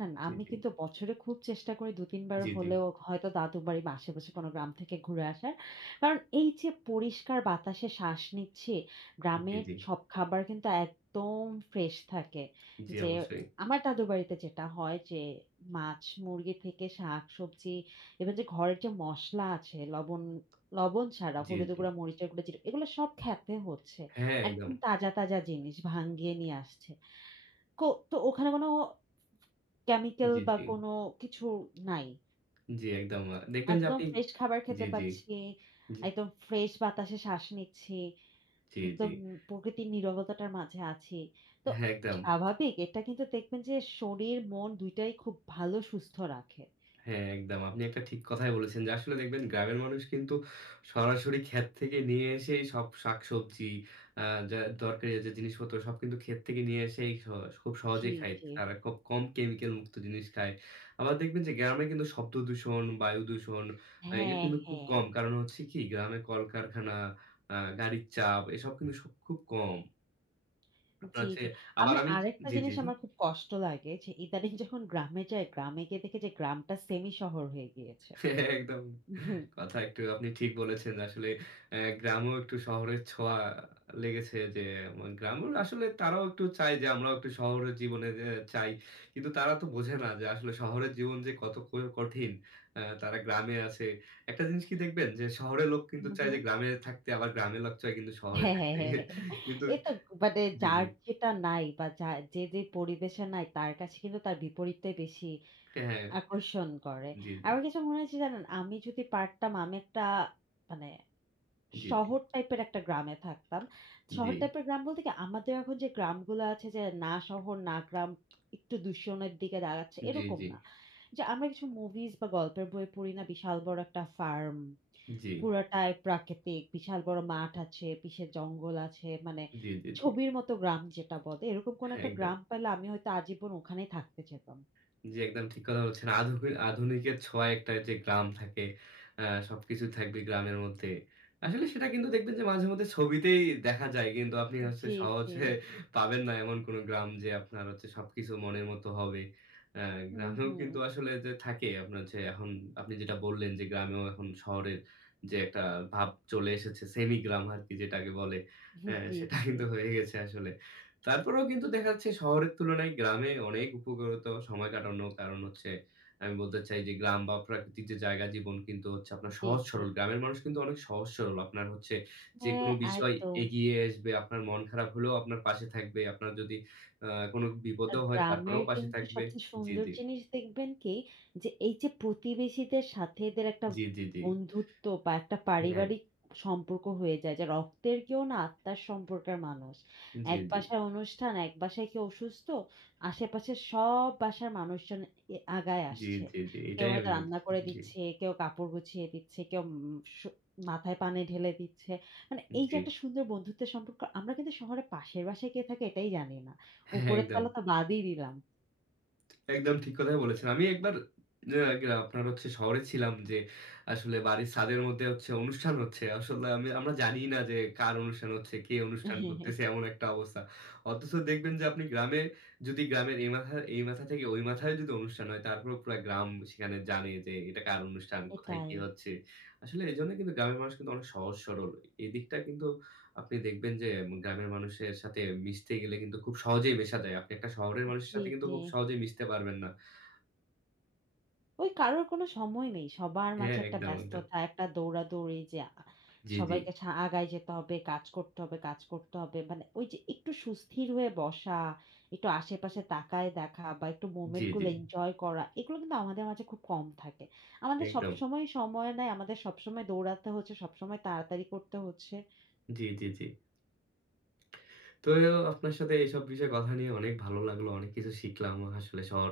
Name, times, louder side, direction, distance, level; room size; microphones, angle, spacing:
voice 1, 0.0-13.3 13.6-20.4 20.7-28.9 29.9-32.2 33.7-38.4 38.8-41.8 42.2-46.4 58.0-58.6 64.0-65.0 71.0-78.1 79.1-79.5 96.0-96.4 98.3-99.0 99.3-105.7 106.1-110.3 110.7-111.0 111.7-118.2 118.7-134.6 144.6-145.5 150.1-150.8 158.8-159.6 169.4-169.9 172.4-173.5 177.9-178.9 179.3-183.8 184.2-186.0 186.3-200.3 200.6-208.4 219.0-219.5 228.5-228.8 238.1-238.7 241.6-250.0 250.3-262.4, right 2 dB, 20° right, 0.4 m, -36 dB
voice 2, 2.4-2.7 9.5-9.8 12.8-13.4 21.5-21.7 24.1-24.7 30.3-30.7 32.7-34.1 34.8-35.1 35.9-36.0 38.7-39.1 41.7-42.3 47.0-69.8 71.1-72.9 78.1-83.6 83.9-98.5 98.8-99.7 100.6-100.9 105.8-106.1 107.1-107.4 111.7-111.9 114.1-114.5 120.0-120.5 125.1-125.4 129.5-130.0 131.9-132.2 135.0-141.0 141.4-165.8 166.2-179.3 179.7-179.9 183.7-184.3 185.6-185.9 190.1-190.5 195.9-197.2 202.5-202.8 206.9-207.5 209.5-211.0 211.4-240.2 243.4-244.2 246.2-246.6 254.3-254.7 257.8-258.2 262.7-263.3 264.5-269.3, right 2 dB, 50° right, 1.9 m, -35 dB
8.2 x 5.1 x 2.6 m
head